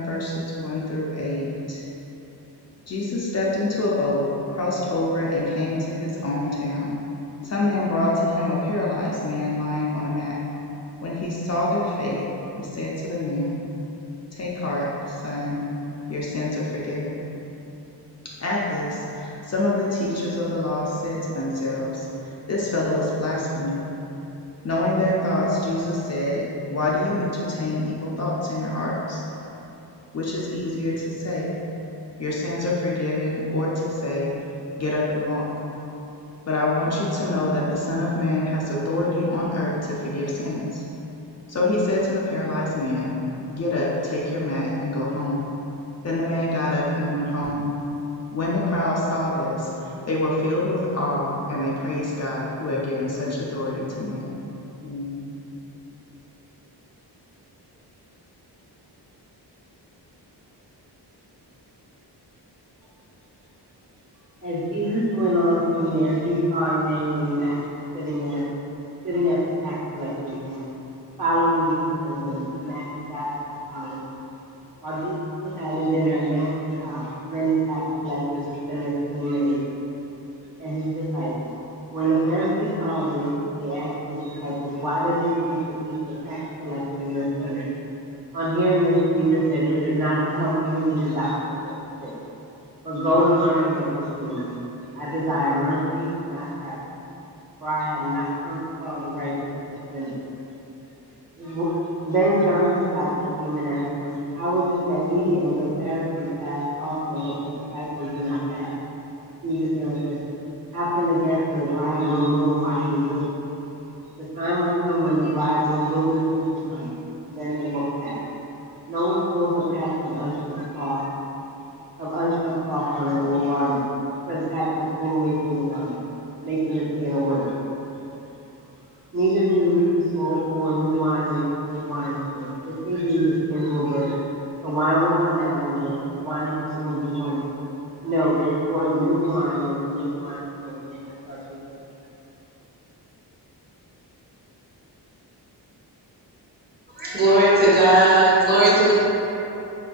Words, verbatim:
verses one through eight. Jesus stepped into a boat, crossed over, and came to his own town. Some men brought to him a paralyzed man lying on a mat. When he saw their faith, he said to the man, "Take heart, son, your sins are forgiven." At this, some of the teachers of the law said to themselves, "This fellow is blaspheming." Knowing their thoughts, Jesus said, "Why do you entertain evil thoughts in your hearts? Which is easier to say, 'Your sins are forgiven,' or to say, 'Get up and walk'? But I want you to know that the Son of Man has authority on earth to forgive sins." So he said to the paralyzed man, "Get up, take your mat, and go home." Then the man got up and went home. When the crowd saw this, they were filled with awe, and they praised God who had given such authority to men. As Jesus went on from there, he saw a man named Matthew sitting there, sitting at the tax collector's. Following Jesus was Matthew got on. While Jesus was having dinner in Matthew's house, many tax collectors and sinners came and his disciples. When the Pharisees saw this, they asked his disciples, "Why did they receive the tax collectors and the sinners?" On hearing this, Peter said, "It is not becoming you to die, but go and learn from the school. I desire mercy, not sacrifice, for I have not come to call the righteous to sinners." Then John the Baptist came and asked him, "How is it that we and the Pharisees fast also, but the disciples do not fast?" Jesus answered, "How can the dead and the alive will find you? The time will come when the alive will go to the time, then they will fast. No one pulls a patch of unshun cloth, of unshun cloth on the water, for the patch will go away from the sun, making it stale worse. Neither do we use old or new wine in the wine skin. If we do, the skin will burst. The wine will be separate, the wine will be joined. No, therefore, the new wine will be new wine skin. Glory to God. Glory to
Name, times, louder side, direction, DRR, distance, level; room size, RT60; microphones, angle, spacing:
voice 1, 0.0-1.9 2.9-6.9 7.4-10.4 11.0-12.3 12.6-13.6 14.3-15.6 16.1-17.2 18.2-23.9 24.6-29.2 30.1-31.5 32.2-34.3 34.8-35.5 36.5-40.8 41.5-43.1 43.5-45.5 46.0-47.7 48.3-54.3 54.8-55.2, left 1 dB, 40° left, -5 dB, 0.5 m, -26 dB
voice 2, 64.4-68.4 69.0-70.6 71.2-73.4 73.7-74.0 74.8-79.6 80.6-81.5 81.9-83.3 83.6-87.7 88.3-91.7 92.0-92.1 92.8-94.5 94.9-96.7 97.6-99.4 99.7-100.2 101.4-101.7 102.0-108.7 109.4-110.2 110.7-113.3 114.2-116.9 117.3-118.2 118.9-121.0 122.0-123.8 124.3-126.0 126.4-127.5 129.1-134.2 134.6-137.4 138.0-141.0 141.3-141.6, equal, 55° right, -9 dB, 1.1 m, -24 dB
voice 3, 147.0-148.9, right 1 dB, 25° right, -8 dB, 0.9 m, -16 dB
4.9 x 2.5 x 2.3 m, 2.9 s
wide cardioid pair, 115°, 41 cm